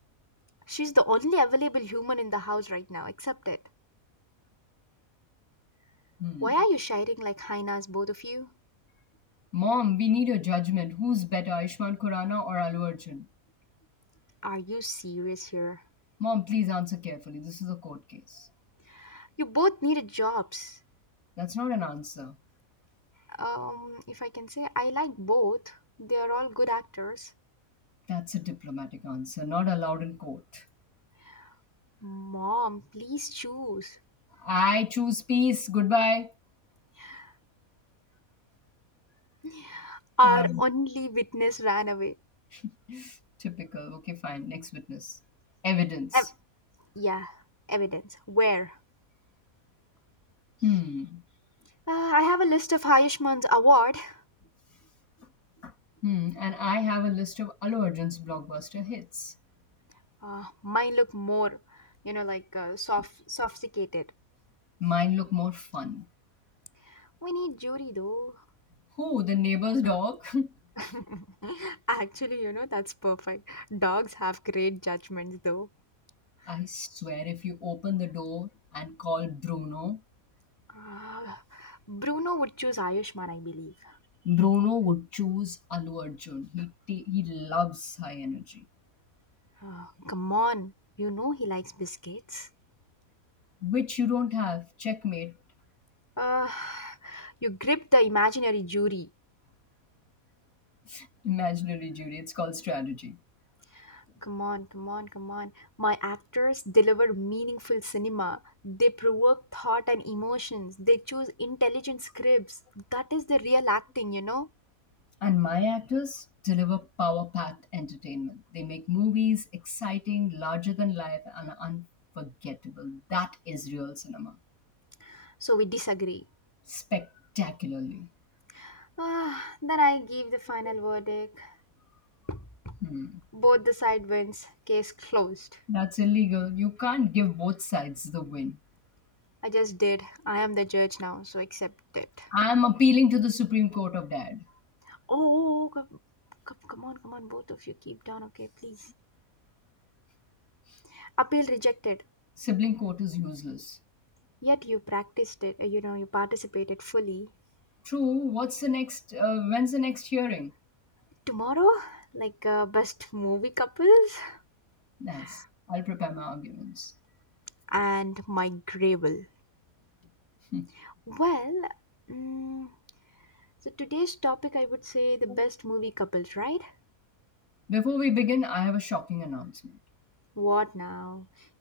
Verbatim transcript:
She's the only available human in the house right now. Accept it. Why are you shouting like hyenas, both of you? Mom, we need your judgment. Who's better, Ayushmann Khurrana or Allu Arjun? Are you serious here? Mom, please answer carefully. This is a court case. You both needed jobs. That's not an answer. Um, if I can say, I like both. They are all good actors. That's a diplomatic answer, not allowed in court. Mom, please choose. I choose peace. Goodbye. Our Um, only witness ran away. Typical. Okay, fine. Next witness. Ev- Evidence. yeah, evidence. Where? Hmm. Uh, I have a list of Ayushman's award. Hmm. And I have a list of Allu Arjun's blockbuster hits. Uh, mine look more, you know, like uh, soft, sophisticated. Mine look more fun. We need jury though. Who? The neighbor's dog? Actually, you know, that's perfect. Dogs have great judgments though. I swear, if you open the door and call Bruno, Uh, Bruno would choose Ayushman, I believe. Bruno would choose Allu Arjun. He, t- he loves high energy. Uh, come on, you know he likes biscuits. Which you don't have. Checkmate. Uh, you gripped the imaginary jury. Imaginary jury. It's called strategy. Come on, come on, come on. My actors deliver meaningful cinema. They provoke thought and emotions. They choose intelligent scripts. That is the real acting, you know? And my actors deliver power packed entertainment. They make movies exciting, larger than life, and unforgettable. That is real cinema. So we disagree. Spectacularly. Ah, then I give the final verdict. Both the side wins. Case closed. That's illegal. You can't give both sides the win. I just did. I am the judge now, so accept it. I'm appealing to the Supreme Court of Dad. Oh, come, come, come on, come on, both of you keep down, okay, please. Appeal rejected. Sibling court is useless. Yet you practiced it, uh, you know, you participated fully. True. What's the next? Uh, when's the next hearing? Tomorrow, like uh, best movie couples Nice. I'll prepare my arguments. and my gravel. Well, mm, so today's topic, I would say the best movie couples, right? Before we begin, I have a shocking announcement. What now?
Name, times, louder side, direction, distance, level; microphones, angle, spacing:
voice 1, 0.7-3.6 6.4-8.5 14.4-15.8 18.9-20.7 23.4-27.3 31.4-31.5 32.0-33.9 37.0-37.3 39.4-42.1 46.1-46.3 46.9-47.3 47.7-48.0 48.3-48.8 51.9-54.2 60.2-61.6 62.0-64.1 67.2-68.4 70.8-75.7 80.7-83.7 89.6-90.7 91.0-92.5 96.2-99.1 103.9-105.5 105.8-114.5 125.0-126.2 128.5-131.5 132.3-132.7 133.3-135.5 139.4-142.3 144.9-145.9 146.5-148.8 150.9-152.0 154.4-157.3 161.3-164.4 165.1-165.4 167.7-169.3 170.8-171.7 172.1-172.7 173.6-176.7 180.4-181.3, left 1 dB, 10° left, 6.6 m, -28 dB
voice 2, 6.2-6.5 9.5-13.2 16.2-18.5 21.4-22.4 28.1-30.6 34.4-36.3 40.2-40.6 42.5-45.2 45.6-46.2 50.6-51.2 55.6-55.7 56.0-59.3 64.8-66.1 69.0-70.5 76.5-80.0 84.2-88.6 93.6-95.4 100.9-103.2 115.2-121.9 122.2-124.3 126.7-127.1 127.3-128.1 130.6-130.7 132.8-133.2 135.7-138.6 142.3-144.4 152.4-153.8 157.8-160.5 165.0-165.4 165.7-166.9 170.5-170.7 175.3-175.4 177.7-179.8, left 6 dB, 80° left, 3.3 m, -29 dB
omnidirectional pair, 1.5 m